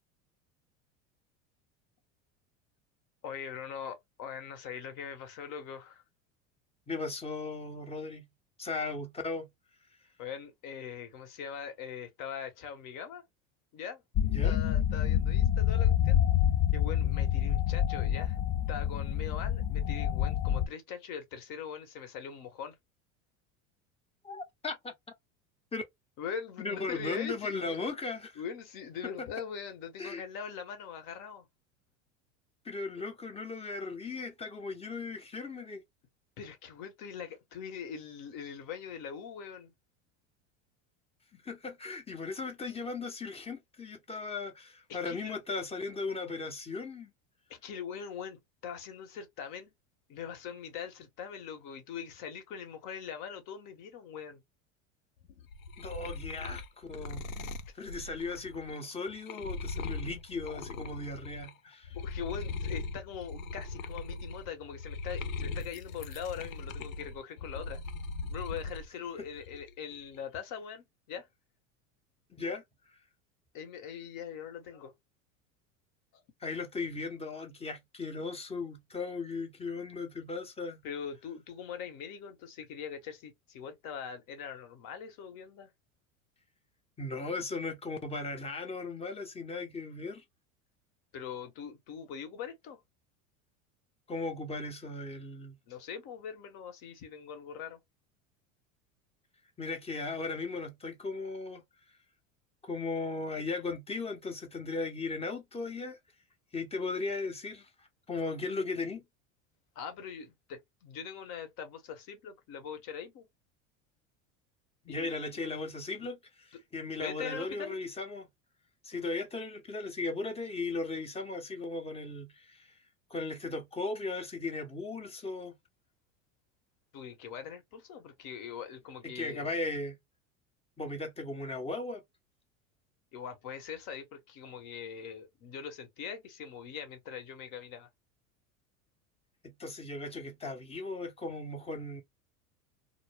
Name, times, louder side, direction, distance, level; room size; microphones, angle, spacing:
voice 1, 3.2-6.0 10.2-13.2 13.7-14.0 14.4-16.2 16.7-18.4 18.7-22.8 26.2-27.8 28.4-31.5 33.0-33.1 36.4-39.7 44.9-45.3 47.5-49.7 50.1-54.4 61.9-67.8 68.3-71.3 73.5-74.9 76.1-76.2 80.8-85.7 91.1-92.8 95.7-97.8 109.7-113.3 114.9-115.4 117.0-117.8 126.9-129.6 133.1-137.9, left 7 dB, 55° left, 1.0 m, -42 dB
voice 2, 6.9-8.3 8.6-9.5 14.3-14.6 24.2-24.9 25.7-25.8 26.6-28.4 29.2-29.3 30.0-30.2 32.6-35.8 41.3-47.1 55.8-57.2 57.8-61.9 72.3-72.6 76.4-80.8 87.0-90.2 94.1-95.6 99.6-101.6 102.6-106.0 106.5-109.0 114.8-118.3 118.8-122.7 123.1-125.6 129.0-130.0 130.8-132.0 139.4-142.0, left 3 dB, 15° left, 0.7 m, -37 dB
sound 1, 14.2-20.7, left 10 dB, 30° left, 0.3 m, -27 dB
sound 2, 55.3-61.5 61.8-68.9 69.3-69.9, left 3 dB, 90° left, 0.5 m, -40 dB
2.0 x 2.0 x 3.3 m
hypercardioid pair, 90°, 39 cm